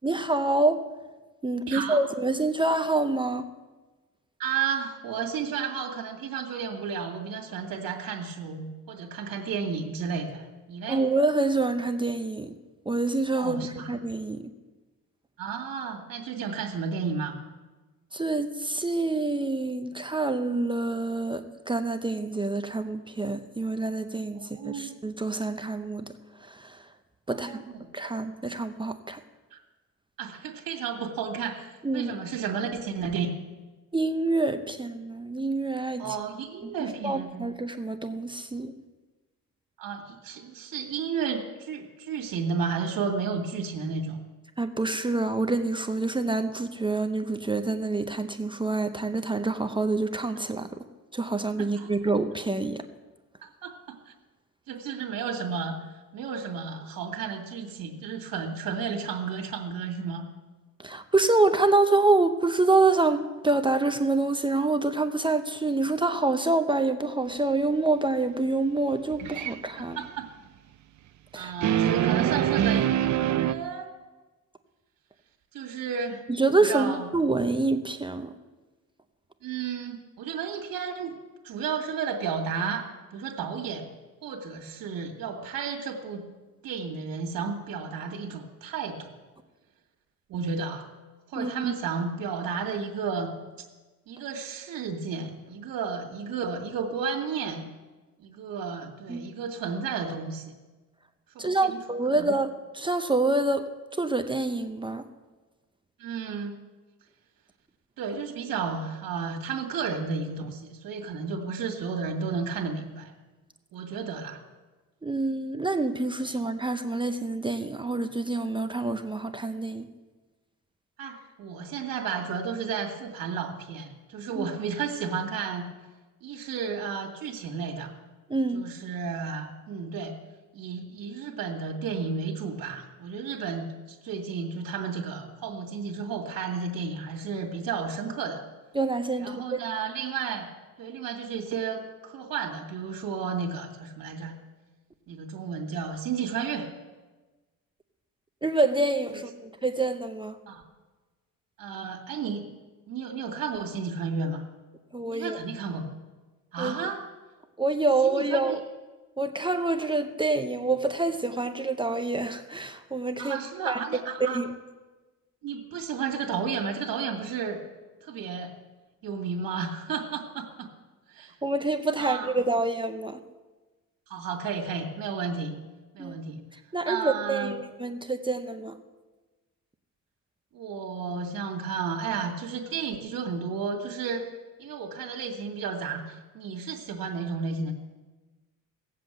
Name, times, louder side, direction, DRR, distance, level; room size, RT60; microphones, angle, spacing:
voice 1, 0.0-0.8 1.4-3.5 10.9-12.6 12.9-14.4 18.1-26.1 26.4-26.9 27.3-27.6 27.9-29.2 31.8-32.1 33.9-36.2 36.6-36.7 37.0-38.7 44.6-50.7 51.1-52.8 60.8-70.0 71.3-71.5 76.3-78.4 91.4-91.7 99.1-99.2 101.4-103.7 104.0-105.0 115.0-119.9 124.4-124.5 128.3-128.6 138.7-139.6 148.4-150.4 154.9-155.4 156.6-156.8 157.6-158.6 159.2-163.4 163.7-163.8 164.2-164.5 171.4-173.2 176.0-176.2 176.7-178.8, right 2 dB, 15° right, 7 dB, 0.7 m, -26 dB
voice 2, 1.7-2.0 4.4-11.0 13.4-13.9 15.4-17.4 24.4-25.0 27.3-27.9 29.5-29.6 30.2-33.4 36.0-37.5 39.8-44.2 51.6-51.9 53.4-54.1 54.7-55.7 56.1-60.2 69.8-70.3 71.3-73.1 73.4-73.9 75.5-76.2 76.5-77.1 79.4-81.1 81.4-82.9 83.1-83.9 84.2-86.2 86.6-89.1 90.3-90.9 91.3-93.3 94.1-97.7 98.2-100.6 101.3-101.8 102.1-102.3 106.0-106.5 108.0-113.1 113.7-114.4 121.0-125.7 126.2-127.9 128.5-130.1 130.5-138.4 139.2-140.5 140.8-144.3 145.1-146.7 149.1-149.2 150.5-150.6 151.6-152.5 152.9-154.4 155.1-155.8 156.5-157.0 158.0-158.6 163.2-164.4 165.4-167.6 168.0-168.5 169.0-170.7 171.1-171.4 172.0-172.3 174.1-175.5 175.9-176.4 176.8-177.5 180.5-184.2 184.6-187.7, right 6 dB, 85° right, 2 dB, 2.1 m, -32 dB
sound 1, 69.1-69.5 71.6-73.5, right 11 dB, 60° right, 0.7 m, -24 dB
17.0 x 7.7 x 7.7 m, 1.2 s
cardioid pair, 120°, 34 cm